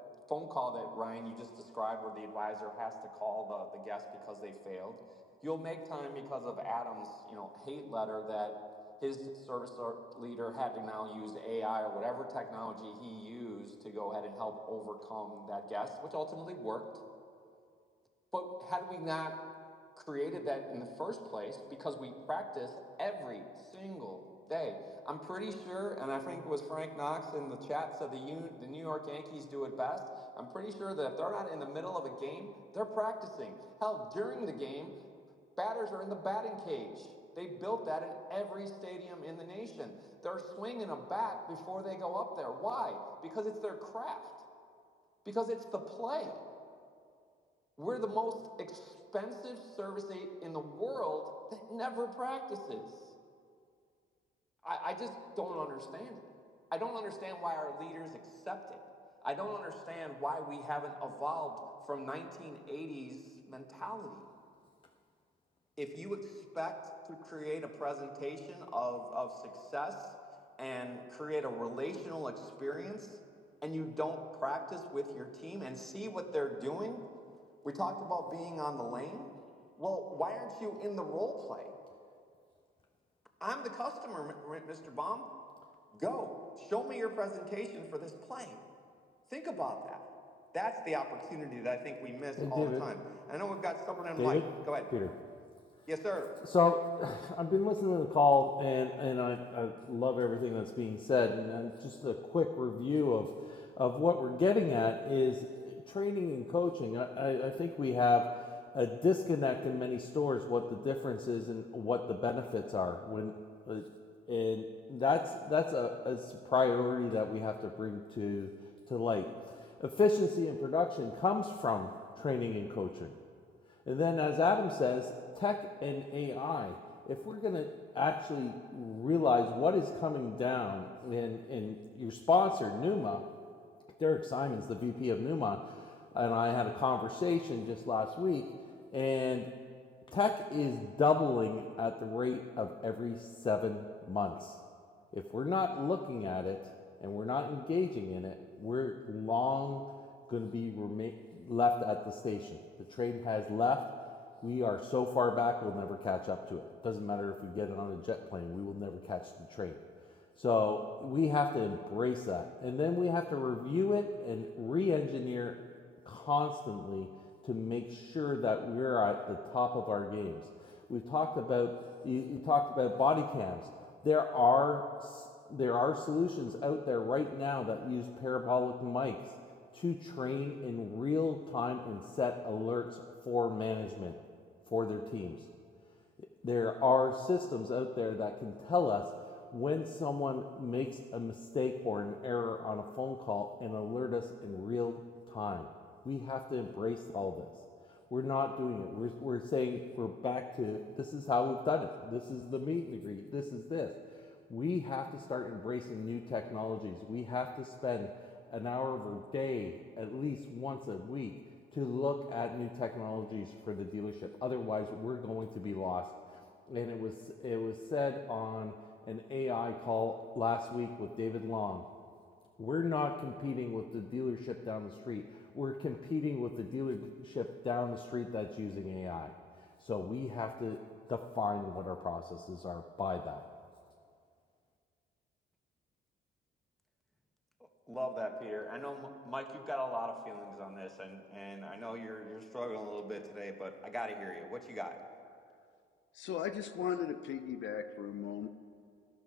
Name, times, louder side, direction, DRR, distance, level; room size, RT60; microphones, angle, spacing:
voice 1, 0.3-5.0 5.4-8.5 9.0-16.8 18.3-19.4 20.0-24.8 25.0-30.0 30.4-34.9 35.6-40.0 40.2-44.2 45.2-46.4 47.8-53.1 54.6-56.2 56.7-58.8 59.2-61.6 61.9-64.2 65.8-66.8 67.1-70.0 70.6-73.2 73.6-77.0 77.6-79.3 79.8-81.7 83.4-85.2 85.9-88.6 89.3-90.0 90.5-93.0 93.3-94.4 94.7-94.8 95.9-96.4 237.9-245.0, equal, ahead, 4 dB, 1.3 m, -39 dB
voice 2, 92.4-92.8 94.2-94.4 94.9-95.1 96.4-113.3 113.7-113.8 114.3-118.5 118.9-123.1 123.9-126.8 127.1-127.7 127.9-133.2 134.0-138.4 138.9-139.5 140.1-144.6 145.1-146.7 147.0-149.8 150.3-152.6 152.9-153.8 154.4-159.8 160.4-165.5 166.1-167.1 167.4-171.7 172.0-173.7 174.0-179.3 179.7-184.2 184.7-185.5 186.4-189.1 189.5-195.0 195.3-195.7 196.0-197.5 198.1-203.9 204.1-204.2 204.5-208.1 208.5-211.3 211.7-216.1 216.7-218.7 219.1-221.8 222.6-229.3 229.8-230.8 231.1-233.4, left 4 dB, 25° left, 6 dB, 0.5 m, -33 dB
voice 3, 246.1-248.5, left 9 dB, 70° left, 10 dB, 0.6 m, -37 dB
12.0 x 12.0 x 4.8 m, 2.3 s
cardioid pair, 90°, 20 cm